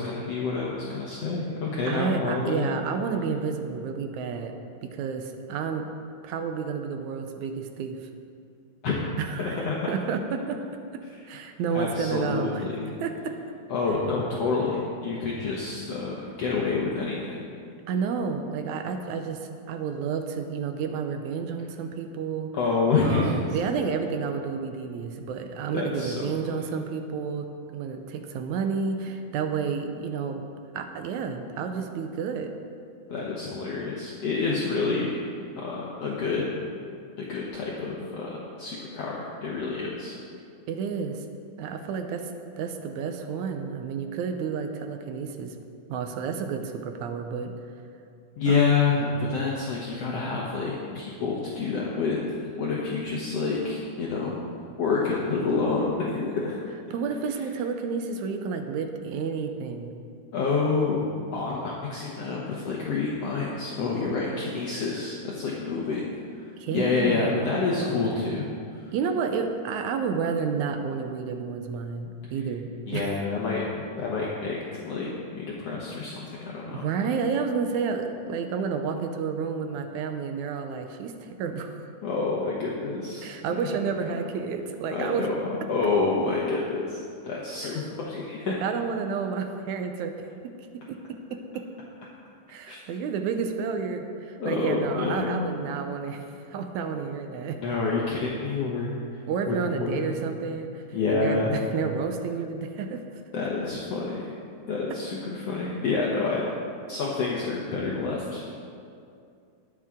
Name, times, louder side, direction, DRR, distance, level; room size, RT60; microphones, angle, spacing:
voice 1, 0.0-2.7 8.8-9.0 9.4-9.9 11.7-12.5 12.8-12.9 13.7-17.5 22.5-23.4 25.7-26.3 33.1-35.2 35.6-36.6 37.2-40.1 48.4-54.4 54.8-56.6 60.3-61.0 61.3-66.0 66.4-68.9 72.9-76.9 82.0-83.7 84.1-84.2 84.9-88.6 92.7-92.8 94.4-95.5 97.5-100.1 100.9-101.6 103.3-104.3 104.7-106.4 106.9-108.5, left 4 dB, 60° left, -4 dB, 1.9 m, -28 dB
voice 2, 1.9-4.6 4.8-5.9 6.2-8.0 9.2-10.6 11.3-12.7 13.0-13.4 17.9-22.5 23.0-30.4 30.7-32.5 40.7-41.2 41.6-42.3 42.6-45.6 45.9-47.5 48.5-48.8 56.9-60.0 66.6-67.5 67.8-67.9 68.9-73.1 76.7-81.9 83.2-85.3 87.6-87.8 88.5-90.2 90.9-91.0 91.3-91.7 92.5-97.6 99.3-103.0, right 6 dB, 75° right, 6 dB, 2.0 m, -30 dB
21.5 x 7.5 x 3.7 m, 2.4 s
omnidirectional pair, 3.8 m